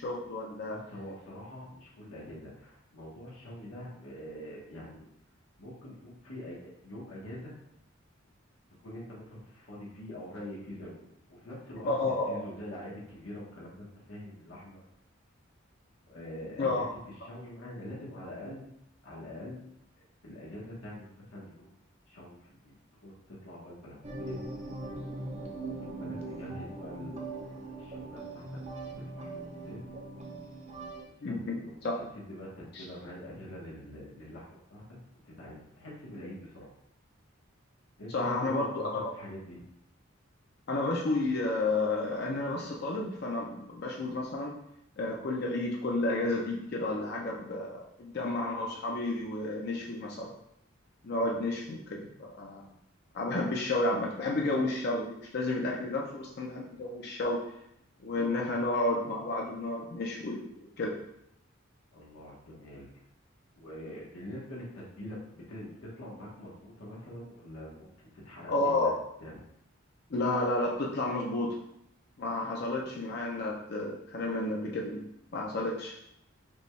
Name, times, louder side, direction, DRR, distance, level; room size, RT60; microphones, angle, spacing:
voice 1, 0.0-0.8 11.9-12.4 16.6-16.9 31.2-31.9 32.7-32.8 38.1-39.1 40.7-44.5 45.0-50.3 51.0-52.7 53.1-57.4 58.0-60.5 60.8-60.9 68.5-68.9 70.1-71.6 72.2-76.0, left 2 dB, 55° left, -1 dB, 0.5 m, -31 dB
voice 2, 0.7-5.1 5.6-7.5 8.8-11.9 12.3-14.8 16.1-18.7 19.0-19.7 20.0-21.7 22.1-22.7 23.0-24.4 25.7-29.8 31.0-36.7 38.0-39.6 61.9-62.9 63.5-68.9 69.2-69.4, left 1 dB, 90° left, -6 dB, 1.2 m, -45 dB
sound 1, 24.0-31.0, right 2 dB, 35° right, 0.5 m, -40 dB
5.2 x 2.2 x 3.2 m, 0.76 s
head